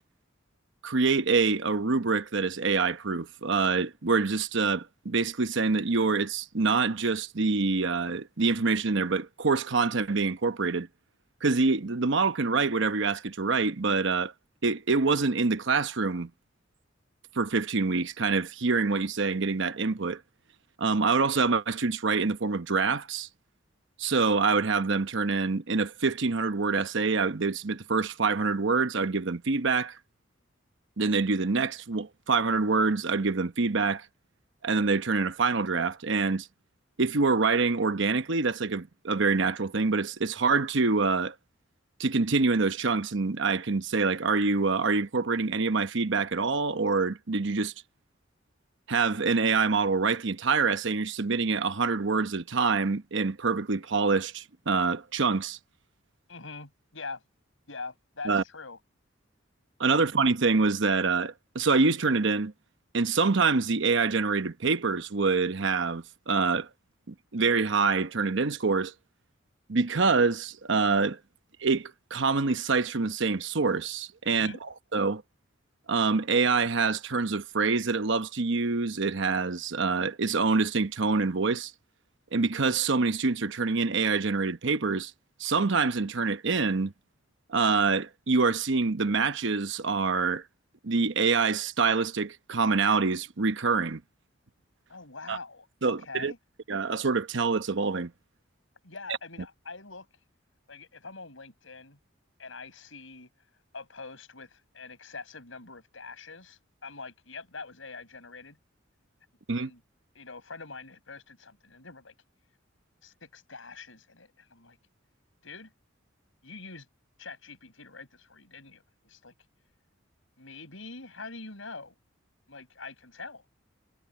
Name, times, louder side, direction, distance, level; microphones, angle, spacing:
voice 1, 0.8-10.9 11.4-14.3 14.6-16.3 17.3-20.2 20.8-23.3 24.0-30.0 31.0-34.1 34.6-36.5 37.0-41.3 42.0-47.7 48.9-55.6 58.2-58.4 59.8-62.5 62.9-66.7 67.1-68.9 69.7-71.2 71.6-75.2 75.9-81.7 82.3-85.1 85.4-86.9 87.5-90.4 90.8-94.0 95.3-95.4 95.8-96.3 96.7-98.1 109.5-109.7, right 4 dB, 65° right, 1.0 m, -26 dB
voice 2, 56.3-57.2 57.7-58.8 59.9-60.0 74.3-74.6 94.9-96.4 98.8-100.1 100.7-102.0 102.4-103.3 103.7-108.6 109.6-109.8 110.2-112.1 113.0-114.8 115.4-115.7 116.4-116.9 117.2-119.3 120.4-122.0 122.5-123.4, left 4 dB, 75° left, 6.9 m, -44 dB
head